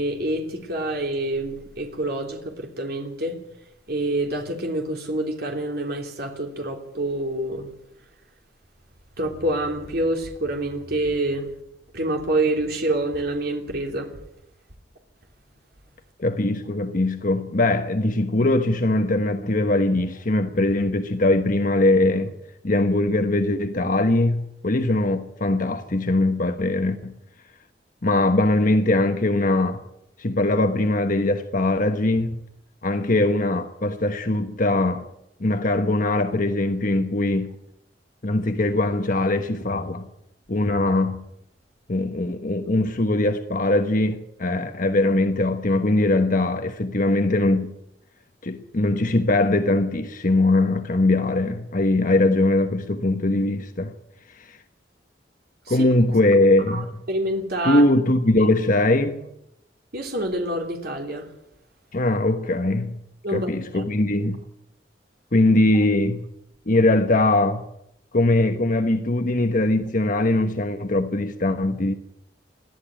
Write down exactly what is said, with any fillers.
etica e ecologica prettamente, e dato che il mio consumo di carne non è mai stato troppo, troppo ampio, sicuramente prima o poi riuscirò nella mia impresa. Capisco, capisco. Beh, di sicuro ci sono alternative validissime, per esempio citavi prima le- gli hamburger vegetali, quelli sono fantastici a mio parere, ma banalmente anche una, si parlava prima degli asparagi, anche una pasta asciutta, una carbonara per esempio, in cui anziché il guanciale si fa una un, un- un sugo di asparagi è, è veramente ottima, quindi in realtà effettivamente non ci, non ci si perde tantissimo eh, a cambiare, hai, hai ragione da questo punto di vista. Sì, Comunque, bisogna sperimentare. tu, tu di dove sei? Io sono del nord Italia, Ah, ok, capisco, Lombardia. quindi, quindi in realtà come, come abitudini tradizionali non siamo troppo distanti.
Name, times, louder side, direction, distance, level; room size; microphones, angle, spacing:
voice 1, 0.0-3.4 3.9-7.7 9.2-11.5 11.9-14.1 55.7-55.8 56.7-57.8 58.4-58.5 59.9-61.3 63.2-63.8, right 1 dB, 60° right, 3.3 m, -27 dB
voice 2, 16.2-22.3 22.6-27.2 28.0-29.8 30.2-32.4 32.8-35.1 35.4-37.5 38.2-40.1 40.5-41.2 41.9-47.7 48.4-53.9 54.3-54.6 55.7-57.0 57.6-59.2 61.9-63.0 63.3-64.4 65.3-66.3 66.7-67.7 68.1-71.9, left 2 dB, 50° left, 1.2 m, -21 dB
22.0 x 14.0 x 9.0 m
head